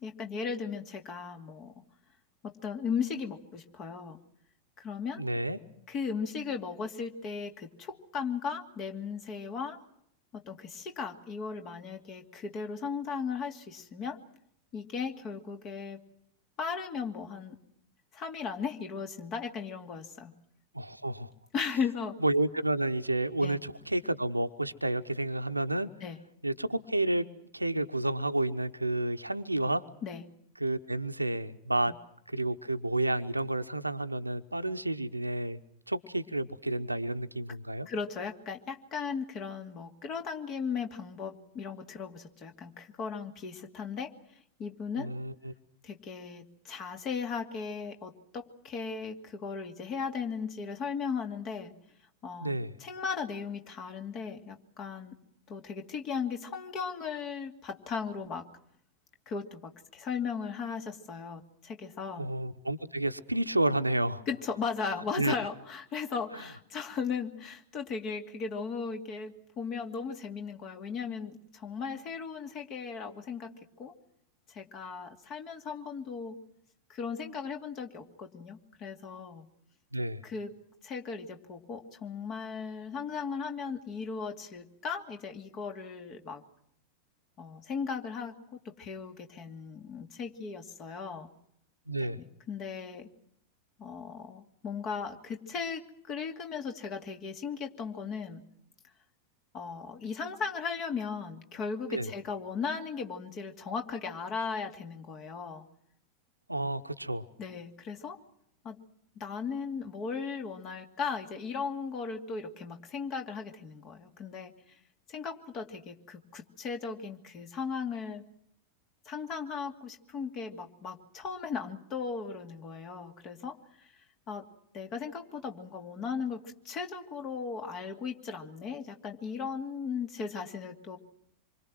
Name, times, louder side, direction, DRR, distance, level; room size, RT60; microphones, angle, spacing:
voice 1, 0.0-1.7 2.4-4.2 4.8-5.2 5.9-9.8 10.3-14.2 14.7-16.0 16.6-17.6 18.1-20.3 21.5-22.2 23.4-23.6 26.0-26.2 30.0-30.2 37.9-44.1 44.6-45.1 45.8-51.7 52.2-52.5 52.8-55.1 55.5-58.4 59.3-62.3 64.3-73.5 73.8-73.9 74.5-76.4 76.9-79.4 80.2-80.5 80.8-86.4 87.4-91.3 92.0-93.1 93.8-95.8 96.1-98.4 99.5-105.6 107.4-108.2 108.6-108.8 109.2-114.5 115.1-118.2 119.1-123.6 124.3-124.5 124.7-131.0, left 5 dB, 35° left, 4 dB, 2.6 m, -37 dB
voice 2, 5.2-5.6 20.7-21.3 22.2-25.9 26.4-27.3 27.5-29.8 30.6-31.9 32.3-35.6 35.9-37.9 45.0-45.5 52.4-52.7 62.2-64.2 65.2-65.3 79.9-80.2 91.9-92.2 101.9-102.1 106.5-107.3, right 1 dB, 85° right, 10 dB, 1.0 m, -30 dB
26.5 x 24.0 x 6.2 m, 0.72 s
figure-of-eight pair, 90°, 0 cm